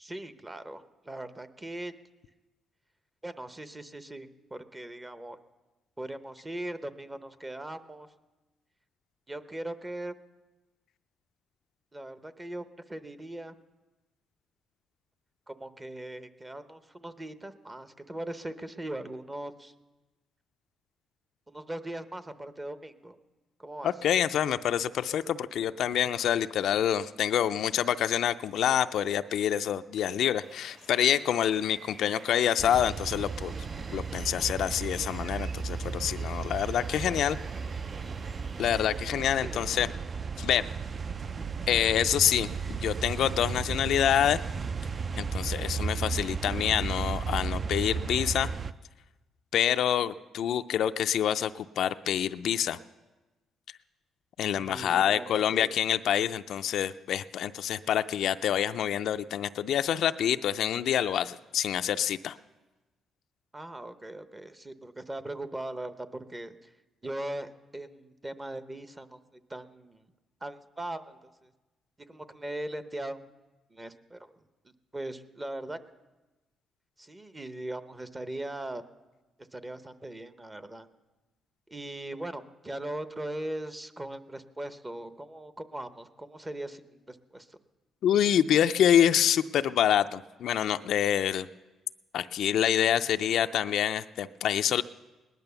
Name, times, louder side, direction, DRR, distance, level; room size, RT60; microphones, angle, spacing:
voice 1, 0.0-1.9 3.2-5.4 6.0-8.1 9.3-10.1 11.9-13.5 15.5-19.7 21.5-23.2 23.6-23.9 39.4-39.7 54.5-55.7 63.5-66.7 67.0-70.1 70.4-71.5 72.1-73.2 73.7-74.3 74.9-75.8 77.0-78.8 79.5-80.9 81.7-87.6, right 1 dB, 15° right, 11 dB, 0.8 m, -39 dB
voice 2, 23.8-33.5 33.9-37.4 38.6-39.9 40.4-40.7 41.7-44.4 45.2-48.5 49.5-52.8 54.4-62.4 88.0-91.5 92.1-94.8, left 10 dB, 70° left, 10 dB, 0.4 m, -27 dB
sound 1, 30.4-39.1, right 3 dB, 55° right, 4.0 m, -52 dB
sound 2, 32.6-48.7, right 5 dB, 30° right, 0.4 m, -34 dB
19.0 x 10.5 x 6.9 m, 1.1 s
cardioid pair, 140°, 0 cm